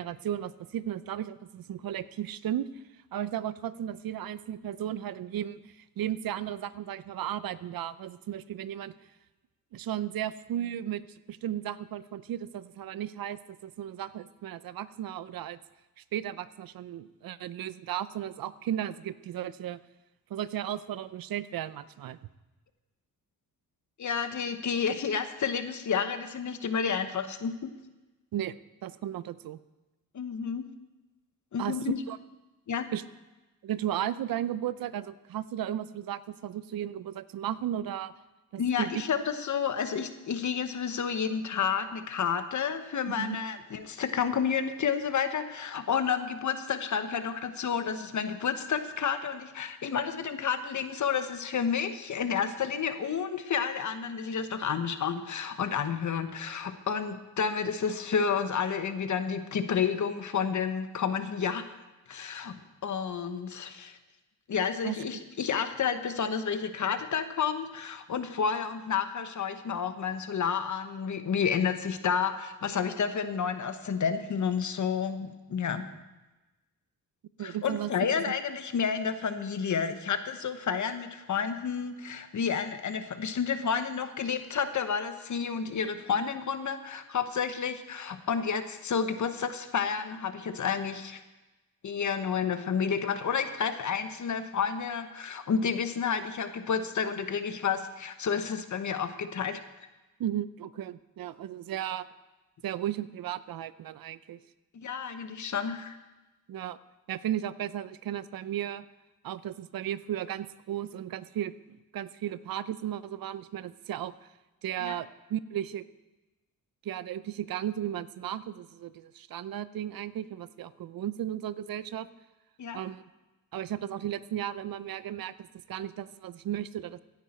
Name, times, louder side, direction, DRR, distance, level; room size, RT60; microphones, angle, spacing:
voice 1, 0.0-2.7 3.1-8.9 9.7-15.6 16.1-19.8 20.3-22.2 28.3-28.6 28.8-29.6 31.6-31.8 32.1-32.2 32.9-33.0 33.6-38.1 38.5-38.9 43.1-43.4 64.8-65.0 77.4-77.9 100.2-102.1 102.6-104.4 106.5-106.8 107.1-108.8 109.2-114.1 114.6-115.9 116.8-122.1 122.7-123.0 123.5-127.0, right 11 dB, 75° right, 16 dB, 0.6 m, -35 dB
voice 2, 24.0-27.7 30.1-30.6 31.5-32.0 32.7-32.9 38.6-61.7 62.1-62.5 62.8-64.0 64.5-75.9 77.4-91.2 91.8-99.6 104.7-106.0 114.8-114.9 122.6-122.8, left 6 dB, 55° left, 9 dB, 1.1 m, -30 dB
16.5 x 10.5 x 4.3 m, 1.1 s
cardioid pair, 90°, 35 cm